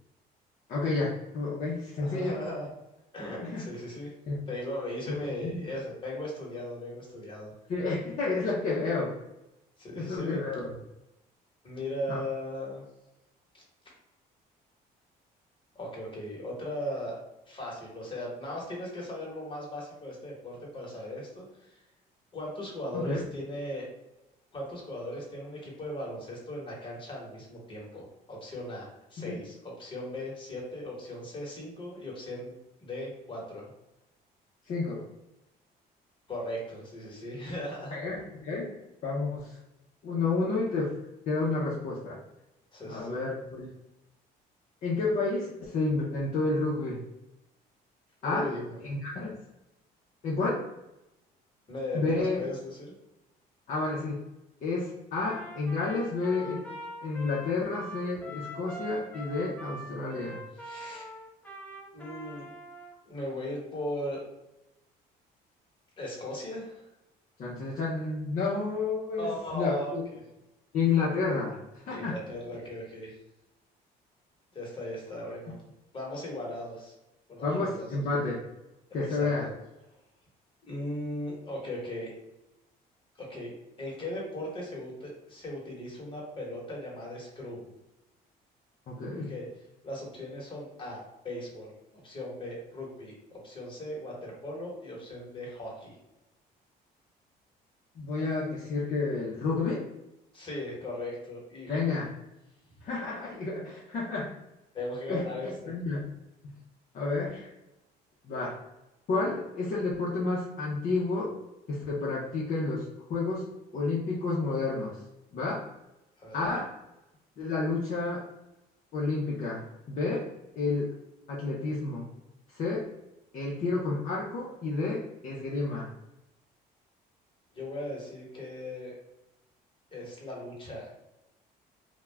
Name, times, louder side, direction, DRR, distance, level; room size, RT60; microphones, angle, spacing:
voice 1, 0.7-2.4 3.4-3.6 4.3-4.4 5.4-5.6 7.7-9.1 9.9-10.7 12.1-12.2 22.9-23.2 29.2-29.4 34.7-35.0 37.9-39.6 40.0-40.9 41.3-42.2 42.9-43.7 44.8-47.0 48.2-48.5 48.8-49.4 50.2-50.6 51.9-52.4 53.7-54.2 54.6-56.6 57.0-60.4 67.4-70.0 70.7-71.6 71.8-72.2 77.4-78.4 78.9-79.5 88.9-89.3 98.0-99.9 101.7-102.1 102.8-104.3 105.1-105.2 105.7-106.1 106.4-106.6 106.9-107.5 108.2-108.6 109.1-111.4 111.7-113.4 113.7-115.0 115.3-115.7 116.3-116.7 117.4-118.3 118.9-120.3 120.6-120.9 121.3-122.1 122.5-122.8 123.3-125.9, left 3 dB, 50° left, -5 dB, 0.6 m, -30 dB
voice 2, 2.0-2.7 3.1-4.1 4.5-7.5 9.8-10.4 11.6-12.8 13.5-13.6 15.7-17.1 17.5-21.8 22.3-23.9 24.5-32.5 32.8-33.7 36.3-38.0 42.7-43.2 48.2-48.7 51.7-52.9 60.6-61.1 61.9-62.5 63.0-64.2 66.0-66.9 69.2-70.0 71.9-73.2 74.5-75.6 75.9-76.9 77.3-77.9 78.9-79.5 80.6-82.1 83.2-83.5 83.8-87.7 89.3-89.5 89.8-91.0 91.2-93.1 93.4-95.9 100.3-102.0 104.7-105.7 116.2-116.6 127.5-128.9 129.9-130.9, left 1 dB, 30° left, -3 dB, 1.1 m, -38 dB
Trumpet, 55.2-62.9, right 1 dB, 5° left, 0.8 m, -43 dB
2.3 x 2.1 x 3.2 m, 0.94 s
cardioid pair, 110°, 17 cm